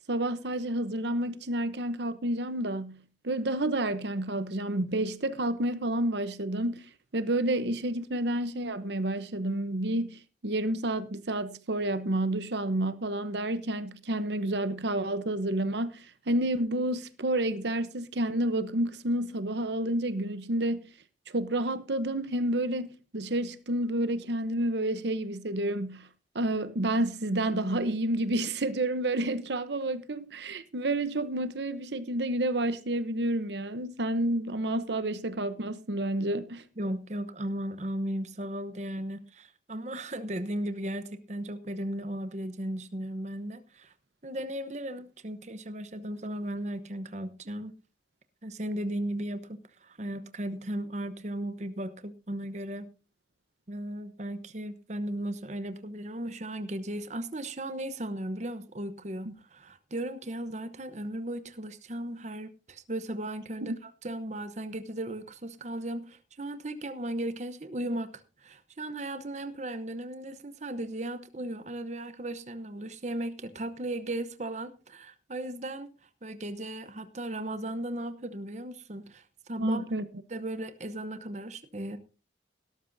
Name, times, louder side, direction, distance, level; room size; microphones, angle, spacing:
voice 1, 0.1-3.0 3.2-20.8 21.3-26.1 26.3-36.6 59.3-59.4 63.6-63.7 79.6-80.0, right 1 dB, 70° right, 0.9 m, -30 dB
voice 2, 36.8-43.9 44.2-47.8 48.4-52.9 53.7-75.9 76.2-79.9 80.3-82.0, right 1 dB, 40° right, 0.9 m, -36 dB
18.0 x 13.0 x 2.7 m
head